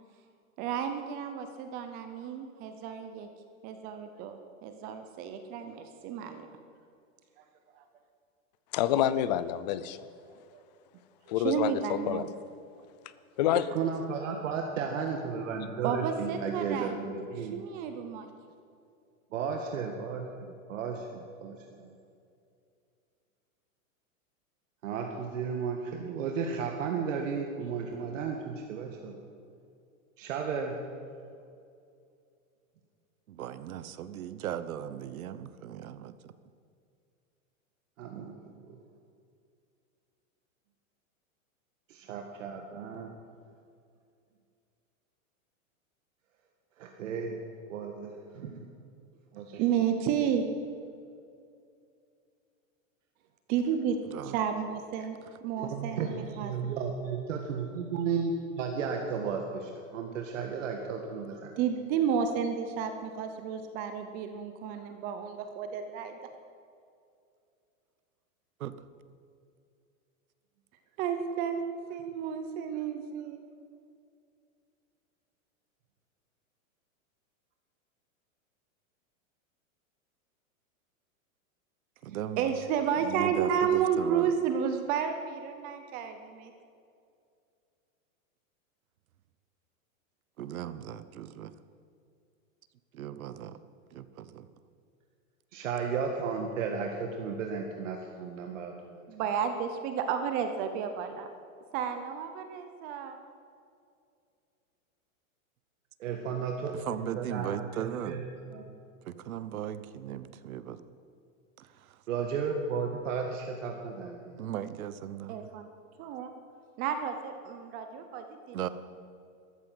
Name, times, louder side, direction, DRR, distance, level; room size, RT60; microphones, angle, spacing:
voice 1, 0.6-3.3 3.6-6.5 7.8-7.9 10.2-10.6 11.4-12.3 15.8-17.0 17.4-18.3 49.5-50.5 53.5-54.0 54.2-56.7 61.5-66.2 71.0-71.6 71.9-73.4 82.4-86.5 99.1-101.3 101.7-103.1 115.3-115.7 116.0-116.3 116.8-118.7, right 8 dB, 20° right, 7 dB, 0.7 m, -32 dB
voice 2, 8.7-10.0 11.3-12.3 13.4-13.6, left 11 dB, 30° left, 15 dB, 0.6 m, -27 dB
voice 3, 13.7-17.6 19.3-21.9 24.8-29.2 30.2-30.8 38.0-38.5 41.9-43.1 46.8-47.4 47.7-48.5 49.3-49.6 55.6-61.5 95.5-98.7 106.0-106.7 107.1-108.7 112.1-114.4, right 6 dB, 65° right, 3 dB, 1.9 m, -34 dB
voice 4, 33.3-36.3 54.1-54.4 68.6-68.7 82.0-82.5 83.0-84.3 90.4-91.5 92.9-93.6 93.9-94.5 106.7-108.2 109.1-110.8 111.6-112.0 114.4-115.5 118.5-118.7, right 10 dB, 85° right, 13 dB, 1.1 m, -38 dB
14.0 x 13.5 x 7.8 m, 2.4 s
supercardioid pair, 165°, 41 cm